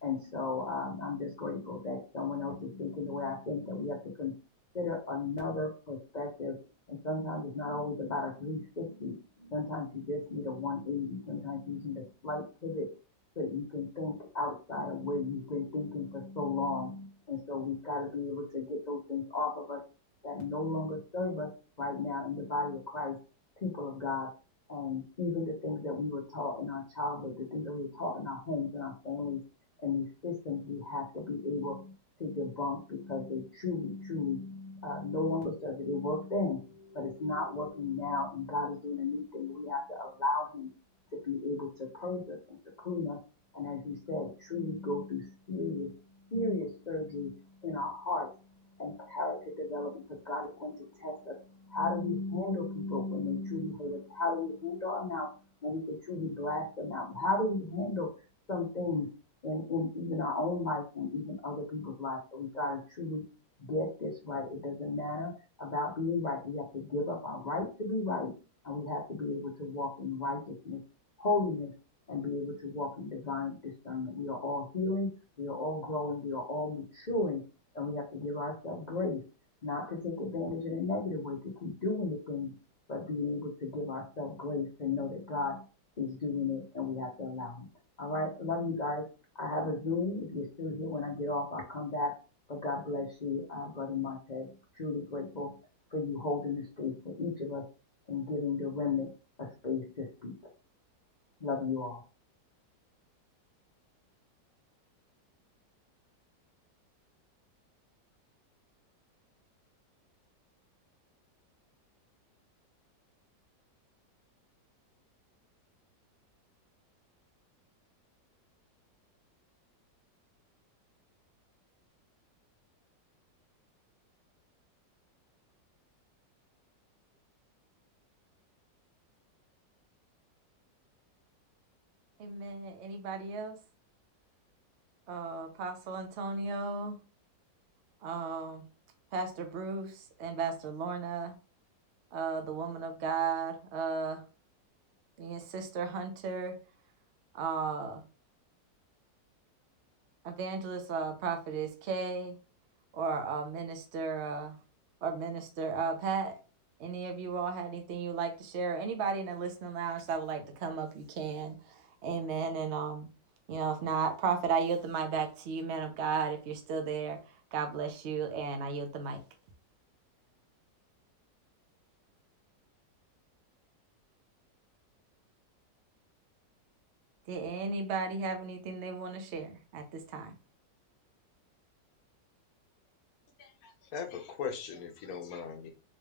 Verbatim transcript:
And so um, I'm just grateful that someone else is thinking the way I think, that we have to consider another perspective. And sometimes it's not always about a three sixty. Sometimes you just need a one eighty. Sometimes you need a slight pivot so that you can think outside of where you've been thinking for so long. And so we've got to be able to get those things off of us that no longer serve us right now in the body of Christ, people of God. And even the things that we were taught in our childhood, the things that we were taught in our homes and our families, and these systems we have to be able to debunk because they truly, truly uh, no longer serve it. It worked then, but it's not working now, and God is doing a new thing. We have to allow Him to be able to purge us and to prune us, and as you said, truly go through serious, serious surgery in our hearts and character development, because God is going to test us. How do we handle people when they truly hate us? How do we handle our mouth when we can truly blast them out? How do we handle some things in, in even our own life and even other people's lives? So we got to truly get this right. It doesn't matter about being right. We have to give up our right to be right, and we have to be able to walk in righteousness, holiness, and be able to walk in divine discernment. We are all healing, we are all growing, we are all maturing, and we have to give ourselves grace, not to take advantage in a negative way, to keep doing the things, but being able to give ourselves grace to know that God is doing it, and we have to allow Him. All right, love you guys. I have a Zoom. If you're still here when I get off, I'll come back. But God bless you, uh, Brother Martez. Truly grateful for you holding the space for each of us and giving the remnant a space to speak. Love you all. Amen. Anybody else? Uh, Apostle Antonio, um, Pastor Bruce, Ambassador Lorna, uh, the woman of God, uh, and Sister Hunter, uh, Evangelist, uh, Prophetess Kay, or uh, Minister, uh, or Minister uh, Pat. Any of you all had anything you'd like to share? Anybody in the listening lounge that would like to come up, you can. Amen. And, um, you know, if not, Prophet, I yield the mic back to you, man of God. If you're still there, God bless you. And I yield the mic. Did anybody have anything they want to share at this time? I have a question, if you don't mind me.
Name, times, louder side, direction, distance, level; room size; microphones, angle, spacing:
voice 1, 0.0-4.3 4.7-6.6 6.9-12.9 13.4-19.8 20.2-21.5 21.8-23.2 23.6-24.3 24.7-29.4 29.8-31.9 32.2-40.7 41.1-43.2 43.5-45.9 46.3-47.3 47.6-48.3 48.8-51.4 51.7-55.3 55.6-58.1 58.5-59.1 59.4-63.3 63.6-65.3 65.6-68.4 68.6-70.8 71.2-71.7 72.1-75.1 75.4-77.4 77.7-79.2 79.6-82.6 82.9-85.6 86.0-87.7 88.0-89.0 89.3-92.1 92.5-94.5 94.8-95.5 95.9-97.6 98.1-99.1 99.4-100.4 101.4-102.0, left 3 dB, 90° left, 0.4 m, -34 dB
voice 2, 132.2-133.6 135.1-137.0 138.0-138.6 139.1-141.3 142.1-144.2 145.2-146.6 147.3-148.1 150.2-152.3 152.9-154.6 155.0-156.4 156.8-163.1 163.5-169.2 177.3-180.4, right 5 dB, 70° right, 0.6 m, -34 dB
voice 3, 183.4-185.7, left 6 dB, 60° left, 1.0 m, -40 dB
4.0 x 3.2 x 2.3 m
omnidirectional pair, 2.0 m